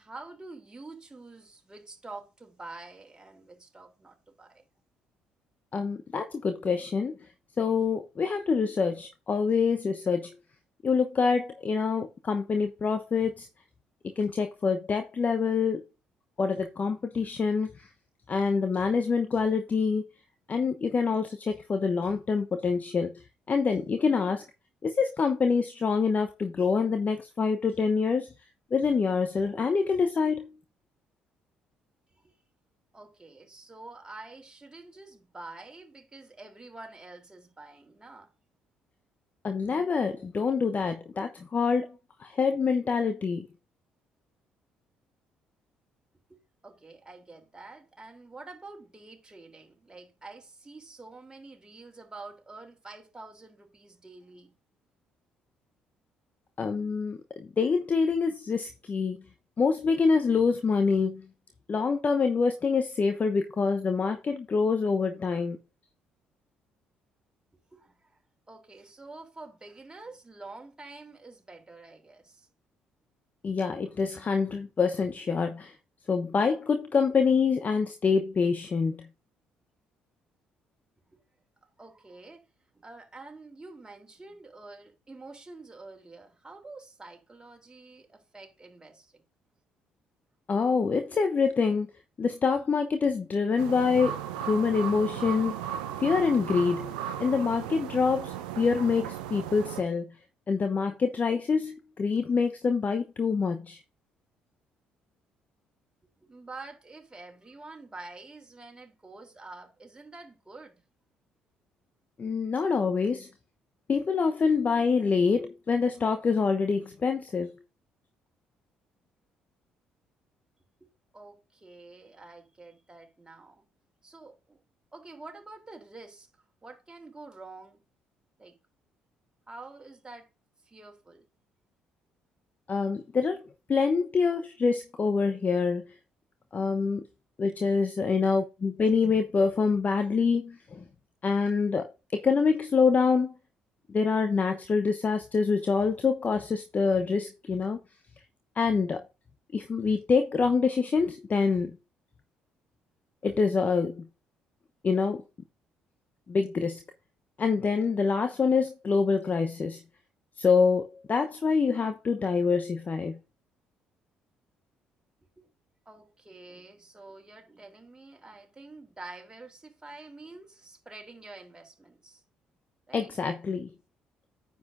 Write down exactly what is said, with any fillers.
How do you choose which stock to buy and which stock not to buy? Um, that's a good question. So we have to research, always research. You look at, you know, company profits, you can check for debt level, what are the competition and the management quality, and you can also check for the long-term potential. And then you can ask, is this company strong enough to grow in the next five to ten years within yourself? And you can decide. Okay, so I shouldn't just buy because everyone else is buying, na? Uh, never, don't do that. That's called head mentality. Okay, I get that. And what about day trading? Like, I see so many reels about earn five thousand rupees daily. Um, Day trading is risky. Most beginners lose money. Long term investing is safer because the market grows over time. Okay, so for beginners, long time is better, I guess. Yeah, it is one hundred percent sure. So buy good companies and stay patient. Okay, uh, and you mentioned uh, emotions earlier. How do psychology affect investing? Oh, it's everything. The stock market is driven by human emotion, fear, and greed. When the market drops, fear makes people sell. When the market rises, greed makes them buy too much. But if everyone buys when it goes up, isn't that good? Not always. People often buy late when the stock is already expensive. Okay, I get that now. So, okay, what about the risk? What can go wrong? Like, how is that fearful? Um, there are plenty of risk over here, um, which is, you know, company may perform badly and economic slowdown. There are natural disasters which also causes the risk, you know. And if we take wrong decisions, then it is a, you know, big risk. And then the last one is global crisis. So that's why you have to diversify. Okay, so you're telling me I think diversify means spreading your investments, right? Exactly.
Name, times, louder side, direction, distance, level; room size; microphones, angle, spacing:
voice 1, 0.0-4.6 32.1-32.4 32.9-38.3 46.3-54.5 67.7-68.2 68.5-72.5 81.1-81.2 81.6-82.4 82.7-89.2 106.2-110.8 120.8-123.6 124.0-124.6 124.9-126.3 126.6-127.8 128.4-128.6 129.5-130.3 130.6-131.3 165.4-165.5 165.8-172.2 172.9-173.1, right 3 dB, 20° right, 3.3 m, -47 dB
voice 2, 5.7-7.3 7.6-10.3 10.8-13.5 14.2-15.8 16.4-17.9 18.3-20.0 20.5-24.5 24.8-28.3 28.7-30.6 39.4-43.5 56.6-59.2 59.6-61.3 61.7-65.6 73.4-75.7 76.1-79.1 90.5-91.9 92.2-95.5 96.0-96.9 97.2-100.1 100.5-103.8 112.2-113.3 113.9-117.5 132.7-133.4 133.7-135.9 136.5-137.1 137.4-140.8 141.2-143.3 143.9-147.8 148.6-149.0 149.5-151.8 153.2-154.1 154.8-155.2 156.3-156.8 157.4-159.8 160.4-163.2 172.9-173.7, left 5 dB, 40° left, 0.9 m, -26 dB
sound 1, 93.6-99.8, right 10 dB, 85° right, 0.9 m, -36 dB
9.6 x 7.9 x 2.6 m
hypercardioid pair, 50°, 4 cm